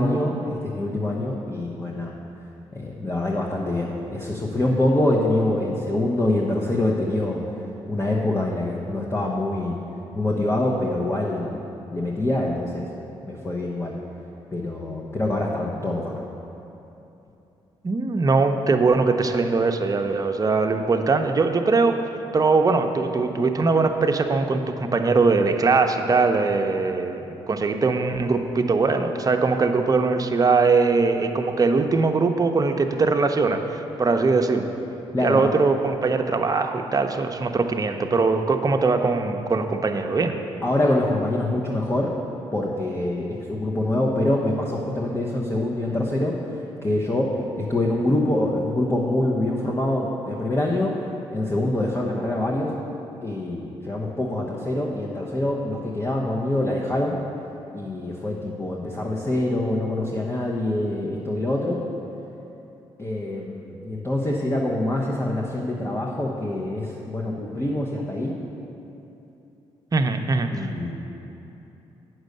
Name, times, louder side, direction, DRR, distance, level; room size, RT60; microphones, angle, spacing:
voice 1, 0.0-2.1 2.7-7.4 7.9-9.8 10.1-11.5 11.9-12.9 13.2-13.9 14.5-16.2 35.1-35.5 40.6-42.1 42.5-46.3 46.8-50.9 51.3-52.7 53.2-57.2 57.7-61.8 63.0-68.3 70.5-71.0, left 1 dB, 25° left, -2 dB, 1.0 m, -25 dB
voice 2, 17.8-22.0 22.3-34.7 35.2-40.4 69.9-70.5, right 4 dB, 35° right, 5 dB, 0.8 m, -21 dB
8.0 x 6.2 x 6.6 m, 3.0 s
cardioid pair, 70°, 11 cm